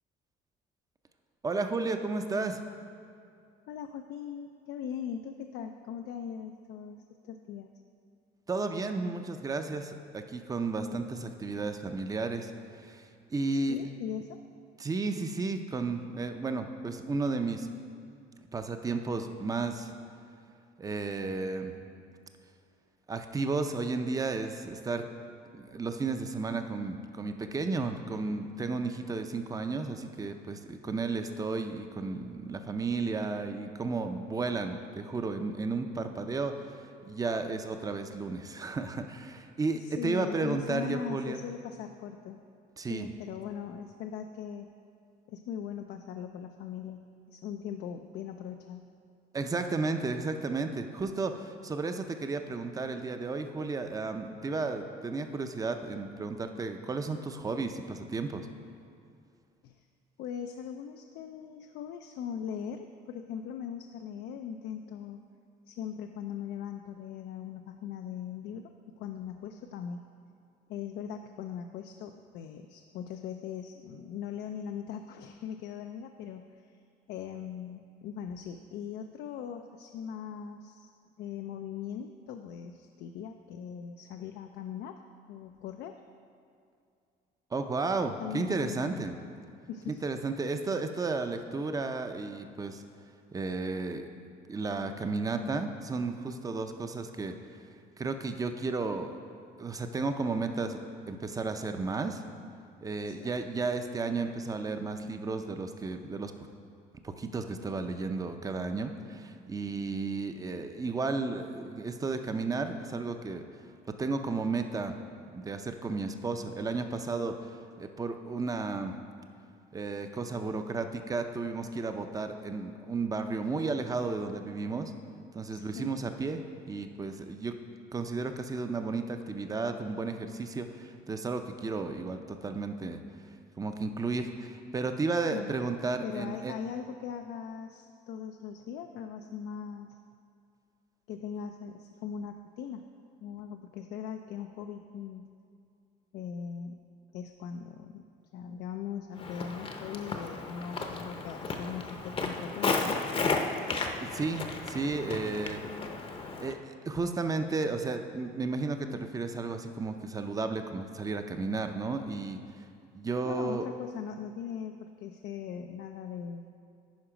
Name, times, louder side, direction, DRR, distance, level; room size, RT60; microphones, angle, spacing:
voice 1, 1.4-2.6 8.5-13.9 14.8-17.7 18.5-19.9 20.8-21.7 23.1-25.0 25.5-41.4 42.8-43.1 49.3-58.5 87.5-89.1 89.9-92.8 93.3-94.1 94.5-97.6 98.0-99.2 99.6-102.2 102.8-106.3 107.0-113.4 113.9-115.0 115.3-118.9 119.7-124.9 125.3-127.5 127.9-133.0 133.6-136.5 154.0-155.6 156.4-162.4 162.9-163.7, right 3 dB, 20° right, 7 dB, 0.6 m, -33 dB
voice 2, 3.7-7.7 13.5-14.4 39.8-42.4 42.8-44.7 45.3-48.9 59.6-59.8 60.2-65.2 65.7-70.1 70.7-76.8 77.1-80.9 81.2-85.0 85.3-86.0 88.2-89.1 89.7-90.0 103.0-103.3 125.5-126.0 135.3-135.6 136.0-140.0 141.1-142.9 143.2-145.3 146.1-146.8 147.1-153.0 163.2-166.4, left 8 dB, 75° left, 6 dB, 0.4 m, -40 dB
Walk footsteps, 149.2-156.5, left 3 dB, 35° left, 0.7 m, -34 dB
10.5 x 5.0 x 5.0 m, 2.4 s
cardioid pair, 110°, 17 cm